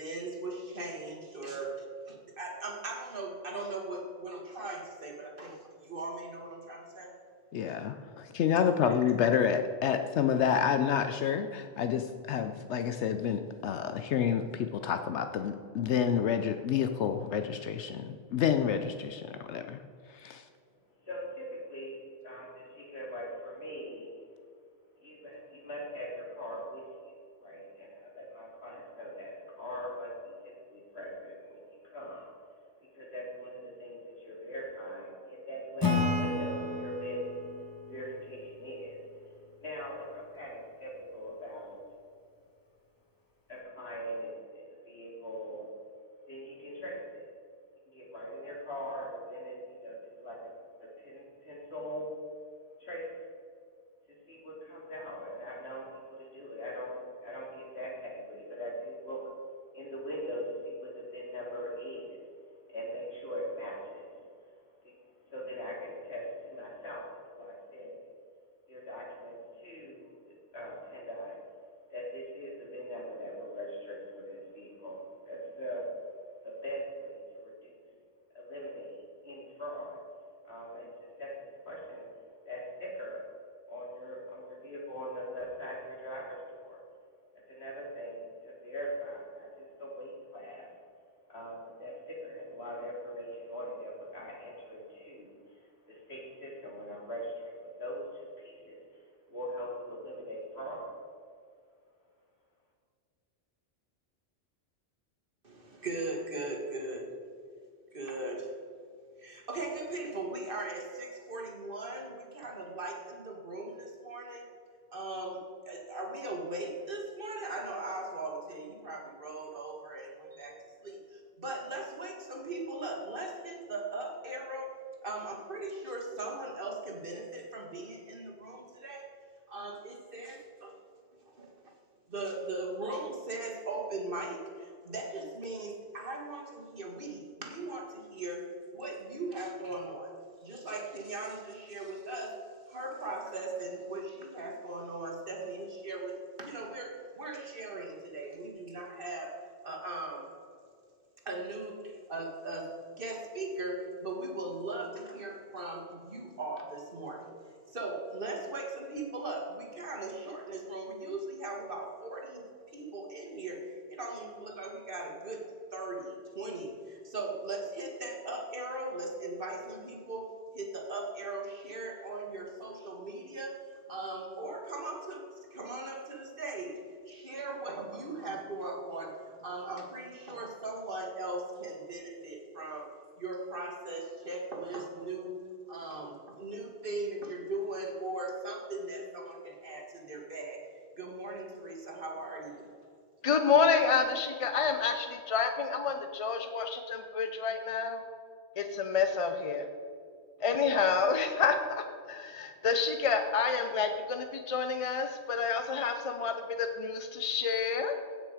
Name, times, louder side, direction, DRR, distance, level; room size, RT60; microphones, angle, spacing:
voice 1, 0.0-7.1 8.6-9.4 105.4-107.1 107.9-108.5 109.2-114.5 114.9-115.4 115.7-120.6 120.8-124.7 125.0-129.1 129.5-130.7 131.3-131.7 132.1-138.4 138.7-140.1 140.4-142.4 142.7-149.4 149.6-150.3 151.3-152.7 153.0-157.3 157.7-162.4 162.7-165.5 165.7-170.3 170.5-173.5 173.9-176.8 177.1-182.9 183.2-185.3 185.7-190.6 191.0-192.6, right 2 dB, 50° right, 0 dB, 1.8 m, -39 dB
voice 2, 7.5-19.8 20.1-20.4, left 8 dB, 75° left, 8 dB, 0.9 m, -29 dB
voice 3, 21.0-24.1 25.0-27.1 27.4-32.3 32.8-37.3 37.9-39.3 39.6-41.8 43.5-45.6 46.3-47.3 47.9-50.5 51.0-52.1 52.8-53.1 54.1-59.2 59.7-62.2 62.7-64.3 64.8-64.9 65.2-68.0 68.7-70.2 70.5-71.4 71.9-75.8 76.4-77.8 78.3-80.0 80.4-82.1 82.4-83.2 83.7-86.8 87.4-90.8 91.3-98.8 99.3-100.9, equal, 60° left, -4 dB, 3.2 m, -41 dB
Acoustic guitar / Strum, 35.8-39.3, left 3 dB, 15° left, 1.5 m, -33 dB
voice 4, 193.2-198.0 198.6-199.7 200.4-207.9, left 5 dB, 40° left, 7 dB, 0.5 m, -29 dB
16.0 x 6.1 x 4.9 m, 2.2 s
omnidirectional pair, 1.2 m